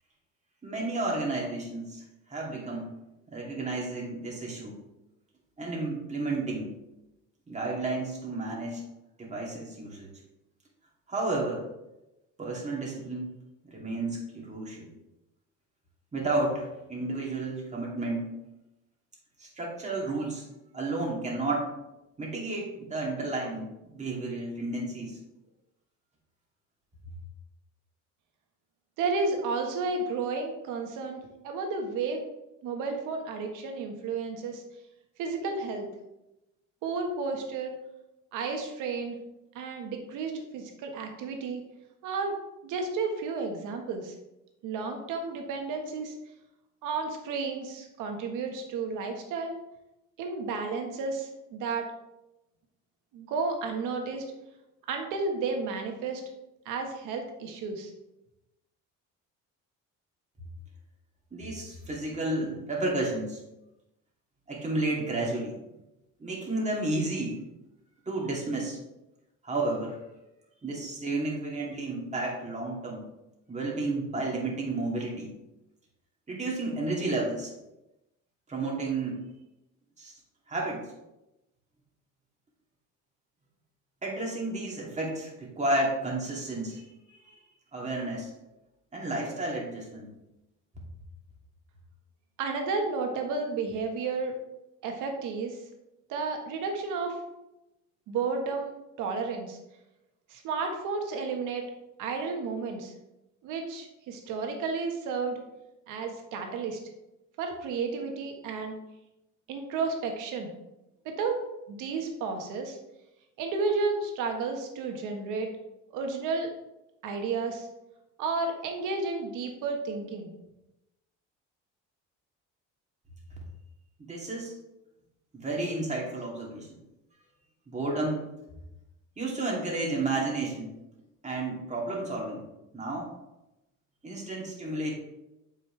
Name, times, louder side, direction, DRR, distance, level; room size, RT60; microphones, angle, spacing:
voice 1, 0.6-2.0 2.3-2.9 3.3-4.7 5.6-6.7 7.5-8.8 9.2-10.1 11.1-11.7 12.4-13.3 13.7-14.9 16.1-18.3 19.4-20.4 20.7-21.7 22.2-25.2 61.3-63.4 64.5-65.5 66.2-67.4 68.1-68.8 69.4-70.0 70.6-73.0 73.5-75.3 76.3-77.5 78.5-79.3 80.0-80.1 80.5-80.8 84.0-86.8 87.1-87.3 87.7-88.3 88.9-90.1 124.1-124.5 125.3-126.8 127.7-128.3 129.2-130.7 131.2-132.4 132.7-133.1 134.0-134.9, right 2 dB, 20° right, -3 dB, 2.6 m, -32 dB
voice 2, 29.0-32.2 32.6-34.6 35.2-35.9 36.8-37.7 38.3-39.2 39.5-41.6 42.0-42.4 42.6-44.1 44.6-46.1 46.8-49.5 50.2-51.8 53.1-54.2 54.9-56.2 56.6-57.9 92.4-94.3 94.8-95.6 96.1-97.2 98.1-98.7 99.0-99.6 100.3-101.6 102.0-102.9 103.4-105.4 105.9-106.8 107.4-108.7 109.5-110.5 111.0-111.4 111.7-112.8 113.4-115.5 115.9-116.5 117.0-117.7 118.2-120.3, right 4 dB, 85° right, 4 dB, 1.4 m, -32 dB
7.3 x 5.5 x 3.3 m, 0.92 s
cardioid pair, 110°, 31 cm